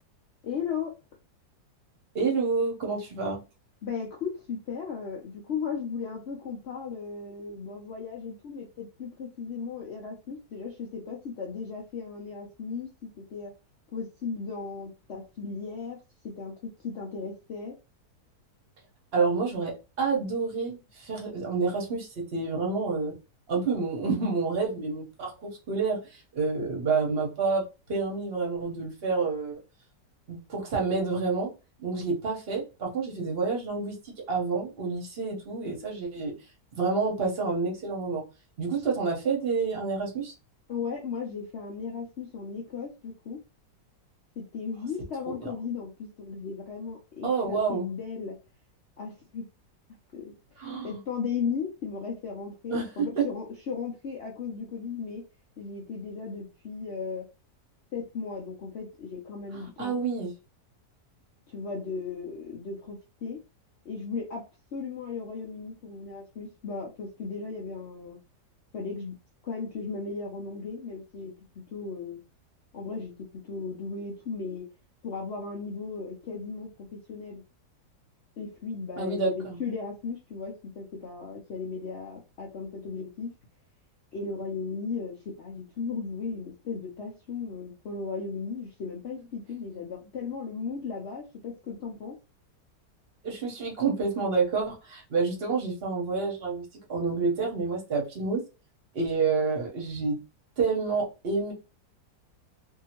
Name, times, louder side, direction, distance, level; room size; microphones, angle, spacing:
voice 1, 0.4-0.9 3.8-13.5 13.9-16.0 16.2-16.5 16.8-17.8 40.7-43.4 44.4-48.4 49.0-49.5 50.1-50.3 50.8-55.2 55.6-57.2 57.9-60.0 61.5-63.4 63.8-64.4 64.7-68.2 68.7-69.1 69.4-71.3 71.7-72.2 72.7-73.1 73.4-74.6 75.0-77.4 78.4-83.3 84.1-92.2, left 5 dB, 65° left, 0.6 m, -36 dB
voice 2, 2.1-3.4 19.1-23.1 23.5-27.6 27.9-29.6 30.3-31.5 31.8-36.3 36.8-38.2 38.6-40.3 45.3-45.5 47.2-47.9 50.6-51.0 52.7-53.2 59.5-60.3 79.0-79.6 89.2-89.3 93.2-98.4 98.9-100.2 100.6-101.5, right 4 dB, 40° right, 1.0 m, -28 dB
2.7 x 2.7 x 2.9 m
omnidirectional pair, 1.8 m